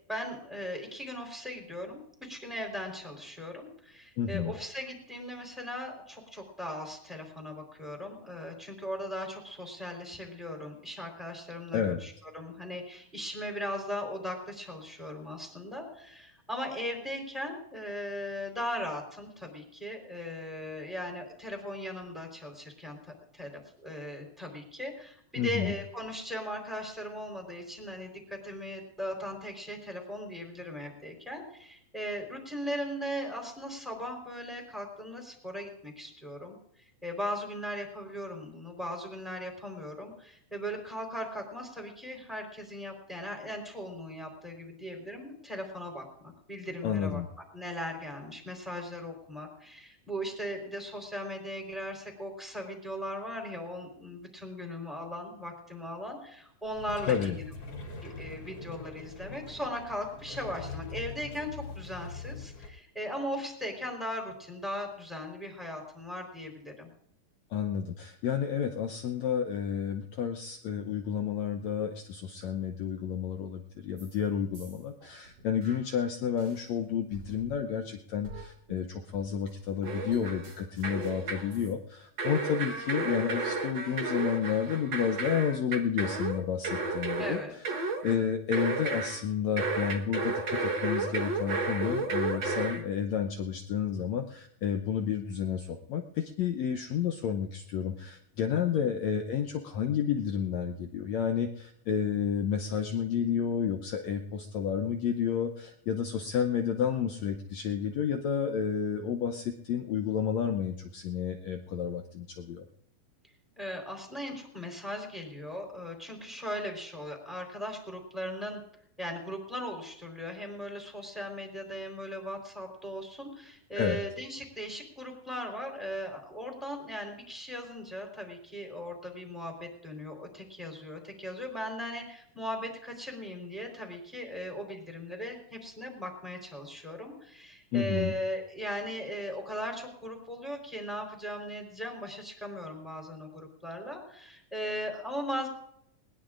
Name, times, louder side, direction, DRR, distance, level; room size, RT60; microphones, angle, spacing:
voice 1, 0.1-23.0 23.3-36.6 37.0-47.2 47.5-57.5 57.9-66.9 87.2-87.5 98.5-98.9 113.6-118.6 119.0-145.5, equal, ahead, 1 dB, 3.5 m, -38 dB
voice 2, 4.2-4.5 11.7-12.0 25.4-25.7 46.8-47.3 57.1-57.4 67.5-87.4 88.0-112.6 123.7-124.0 137.7-138.1, left 8 dB, 80° left, 5 dB, 1.6 m, -31 dB
sound 1, 56.6-62.7, left 4 dB, 45° left, 3.1 m, -43 dB
sound 2, 74.0-74.2 74.5-76.7 77.1-81.7, right 1 dB, 30° right, 2.9 m, -51 dB
sound 3, 79.8-80.5 80.8-81.5 82.2-89.2 89.6-92.8, right 3 dB, 75° right, 1.0 m, -32 dB
20.5 x 20.5 x 2.5 m, 0.75 s
omnidirectional pair, 4.2 m